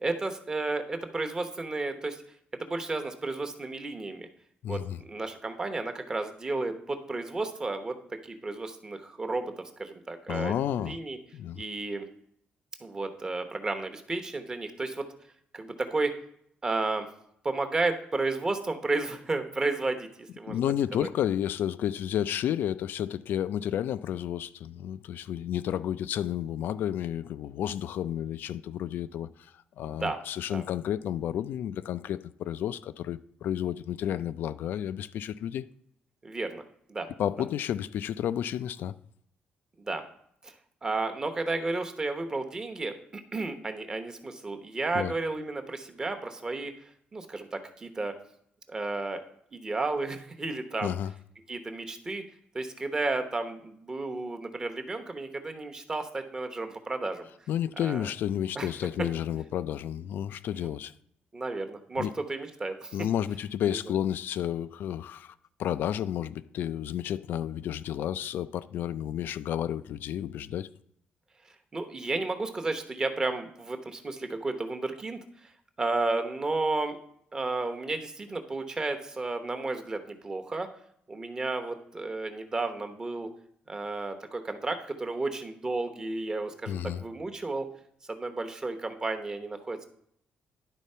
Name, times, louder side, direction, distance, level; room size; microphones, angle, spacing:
voice 1, 0.0-2.2 2.6-4.3 4.7-9.5 9.8-11.2 11.6-12.1 12.8-15.1 15.5-16.1 16.6-17.1 17.4-20.1 20.4-20.6 21.0-21.1 30.0-30.2 30.5-30.6 36.2-36.6 36.9-37.1 39.8-40.0 40.4-40.5 40.8-46.7 47.1-48.1 48.7-49.2 49.5-50.9 51.5-52.2 52.5-57.3 57.8-58.1 58.5-58.7 60.5-60.7 61.3-63.0 63.7-63.8 71.7-75.2 75.8-77.0 77.3-80.7 81.1-83.3 83.7-87.7 88.1-89.9, right 3 dB, 20° right, 0.9 m, -32 dB
voice 2, 4.6-5.0 10.3-11.0 11.3-11.6 20.5-35.6 37.2-38.9 44.9-45.1 50.8-51.1 57.5-60.9 62.0-62.1 62.9-65.3 65.6-70.7 86.7-87.0, left 10 dB, 75° left, 0.4 m, -31 dB
11.0 x 4.1 x 5.5 m
cardioid pair, 155°, 3 cm